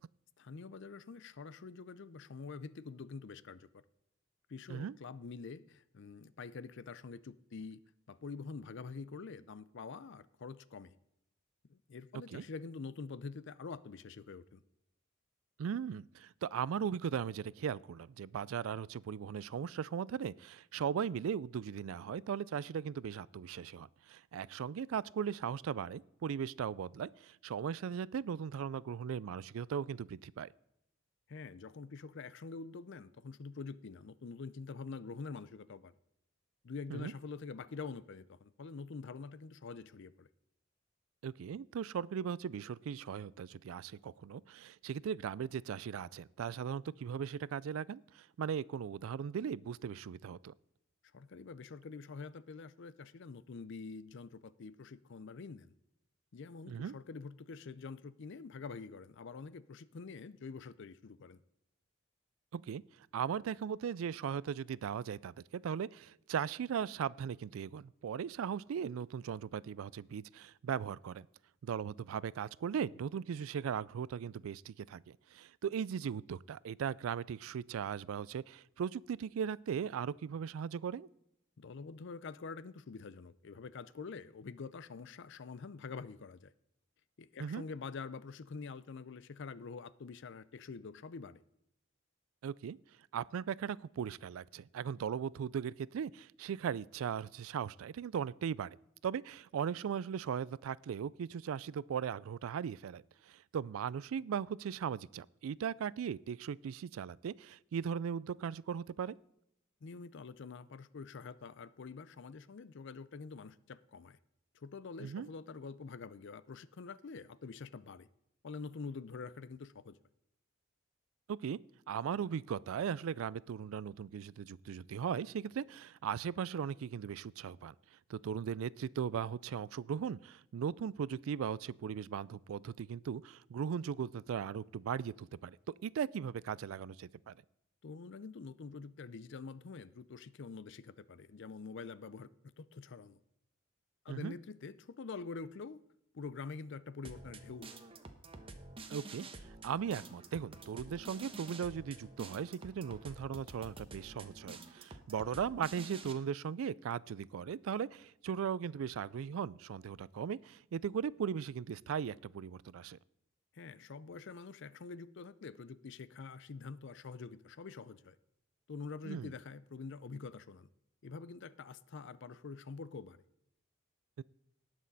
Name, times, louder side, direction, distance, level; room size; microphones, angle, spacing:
voice 1, 0.4-3.8 4.5-7.8 8.1-10.9 11.6-14.6 31.3-35.9 36.6-40.3 51.1-55.7 56.3-61.4 81.6-86.5 87.2-91.4 109.8-114.2 114.5-118.1 118.4-120.0 137.8-143.2 144.0-145.8 146.1-147.7 163.5-168.2 168.7-170.7 171.0-173.2, left 4 dB, 60° left, 0.5 m, -46 dB
voice 2, 15.6-30.5 36.9-37.1 41.2-50.5 56.7-57.0 62.5-62.8 63.1-71.3 71.6-81.1 87.4-87.6 92.4-92.8 93.1-98.8 99.0-109.2 115.0-115.3 121.3-121.6 121.9-127.7 128.1-135.6 135.8-137.3 144.1-144.3 148.9-149.3 149.6-163.0 169.0-169.3 174.2-174.3, right 7 dB, 90° right, 0.3 m, -38 dB
sound 1, 147.0-156.1, right 3 dB, 25° right, 1.0 m, -50 dB
18.5 x 6.4 x 4.0 m
head